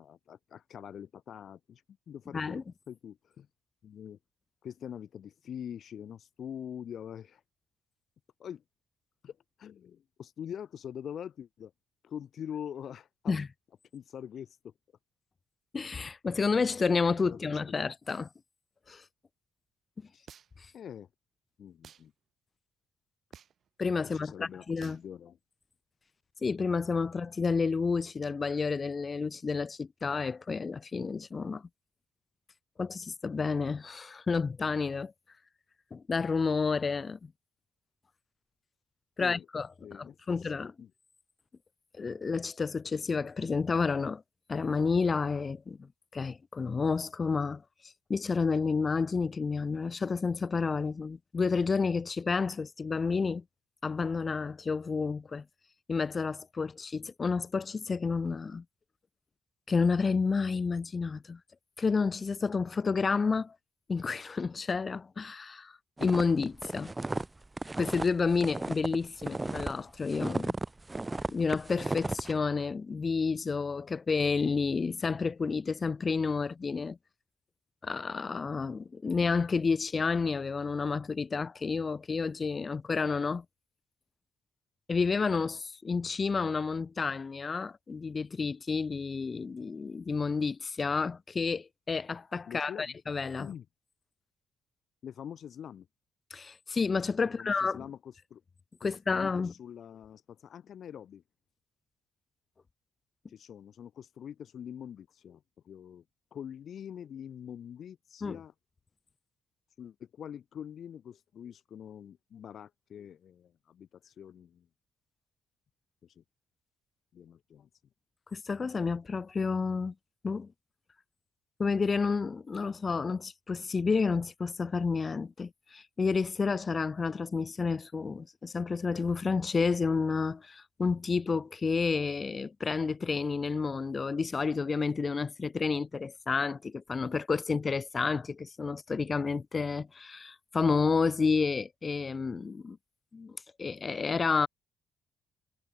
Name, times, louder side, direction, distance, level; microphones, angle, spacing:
voice 1, 0.0-3.5 3.8-4.2 4.6-7.4 8.4-8.6 9.2-11.7 12.0-13.4 13.9-14.7 17.3-17.7 20.1-20.3 20.7-21.1 21.6-22.1 24.1-25.4 39.2-39.5 39.8-40.5 40.8-40.9 92.5-93.0 93.4-93.6 95.0-95.9 97.2-98.4 98.8-101.2 103.3-106.0 106.3-108.5 109.8-114.7 116.0-116.2 117.1-117.7, left 9 dB, 60° left, 2.7 m, -44 dB
voice 2, 15.7-18.3 18.9-19.0 20.6-20.7 23.8-25.0 26.4-31.6 32.8-35.1 35.9-37.2 39.2-40.7 42.0-44.2 44.5-53.4 53.8-55.4 55.9-58.6 59.7-61.4 61.8-63.6 63.9-66.9 67.8-70.5 71.3-77.0 77.8-83.4 84.9-93.5 96.3-97.8 98.8-99.5 108.2-108.4 118.3-119.9 120.2-120.5 121.6-142.8 143.1-144.5, left 4 dB, 35° left, 0.7 m, -30 dB
sound 1, 20.3-20.7 21.8-22.1 23.3-23.7 24.8-25.1, right 8 dB, 60° right, 3.3 m, -52 dB
sound 2, 66.0-69.7 70.0-72.3, right 2 dB, 15° right, 0.8 m, -34 dB
cardioid pair, 90°, 0 cm